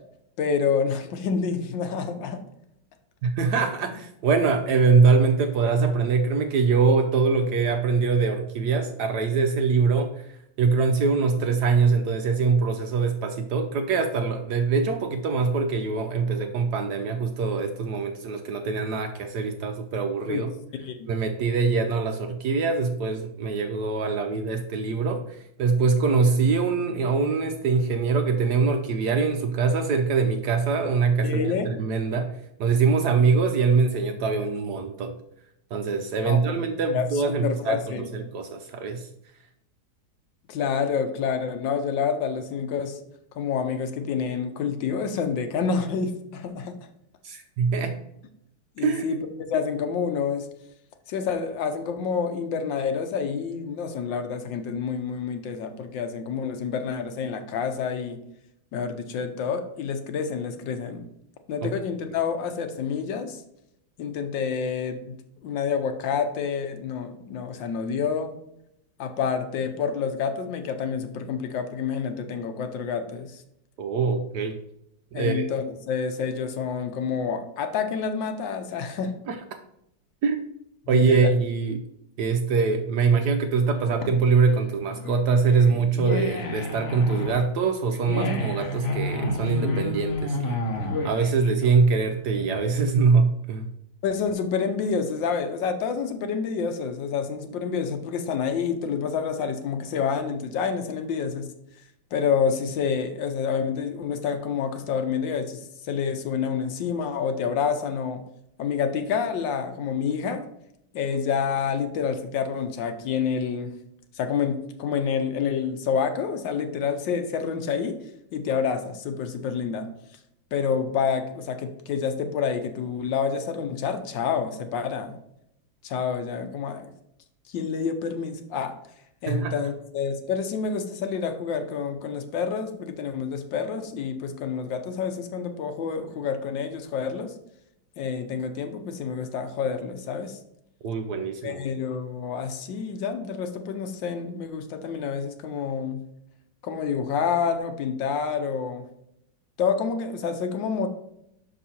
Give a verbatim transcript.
pero no aprendí nada. Bueno, eventualmente podrás aprender. Créeme que yo todo lo que he aprendido de orquídeas a raíz de ese libro, yo creo han sido unos tres años, entonces sí ha sido un proceso despacito. Creo que hasta, lo- de, de hecho un poquito más porque yo empecé con pandemia, justo estos momentos en los que no tenía nada que hacer y estaba súper aburrido. Me Sí. metí de lleno a las orquídeas, después me llegó a la vida este libro. Después conocí un, a un este, ingeniero que tenía un orquidiario en su casa, cerca de mi casa, una casa ¿Qué? tremenda. Nos hicimos amigos y él me enseñó todavía un montón. Entonces, No, eventualmente ya tú vas a súper empezar a conocer fácil. cosas, ¿sabes? Claro, claro. No, yo la verdad, los únicos como amigos que tienen cultivos son de cannabis. Y sí, porque se hacen como unos, sí, o sea, hacen como invernaderos ahí, no son, la verdad, esa gente es muy, muy, muy tesa, porque hacen como unos invernaderos ahí en la casa y, mejor dicho, de todo, y les crecen, les crecen. No te digo, yo he intentado hacer semillas, intenté una de aguacate, no, no, o sea, no dio. Aparte, por los gatos me queda también súper complicado, porque imagínate, tengo cuatro gatos. Oh, ok. Eh, Entonces ellos son como, ataquen las matas. Oye, Literal. y este, me imagino que te gusta pasar tiempo libre con tus mascotas. ¿Eres mucho de, de estar con tus gatos o son más como gatos que son independientes y a veces deciden quererte y a veces no? Pues son súper envidiosos, ¿sabes? O sea, todos son súper envidiosos, o sea, son súper envidiosos porque están ahí, tú los vas a abrazar y es como que se van, entonces, ay, no son envidiosos. Pero si se, o sea, obviamente uno está como acostado durmiendo y a veces se le suben a uno encima o te abrazan o, o mi gatica, la, como mi hija, ella literal se te arroncha aquí en el, o sea, como en, como en el, en el sobaco, o sea, literal se, se arroncha ahí y te abraza, súper, súper linda. Pero para, o sea, que, que ella esté por ahí, que tú la vayas a ronchar, chao, se para. Chao, ya, como, ah, ¿quién le dio permiso? Ah, entonces, pero sí me gusta salir a jugar con, con los perros, porque tenemos dos perros, y pues con los gatos a veces cuando puedo ju- jugar con ellos, joderlos, eh, tengo tiempo, pues sí me gusta joderlos, ¿sabes? Uy, buenísimo. Pero así ya, de resto pues no sé, me gusta también a veces como, como dibujar o pintar o todo como que, o sea, soy como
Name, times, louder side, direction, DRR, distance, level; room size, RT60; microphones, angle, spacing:
voice 1, 0.4-2.4 20.3-20.4 20.8-21.0 31.2-31.8 36.2-36.6 36.9-37.0 37.4-38.1 40.5-43.0 43.4-46.8 48.8-50.5 51.1-58.2 58.7-61.1 61.5-63.4 64.0-65.2 65.4-68.3 69.0-73.4 75.1-79.1 80.9-81.3 94.0-101.5 102.1-108.2 108.6-110.4 110.9-113.7 114.2-117.9 118.3-119.9 120.5-125.2 125.8-126.9 127.5-128.7 129.2-137.3 138.0-140.4 141.4-146.0 146.6-148.8 149.6-150.9, left 6 dB, 70° left, 7 dB, 1.4 m, -28 dB
voice 2, 3.2-10.3 10.6-20.5 21.1-35.1 35.7-39.1 47.2-47.9 48.8-49.2 61.6-61.7 73.8-74.6 75.1-75.5 79.3-79.4 80.2-80.5 80.9-81.8 82.2-90.6 91.0-93.6 129.3-129.5 140.8-141.7, right 5 dB, 70° right, 5 dB, 1.0 m, -23 dB
sound 1, 83.7-92.8, left 1 dB, 50° left, 0.8 m, -30 dB
6.0 x 5.5 x 4.2 m, 0.78 s
omnidirectional pair, 2.2 m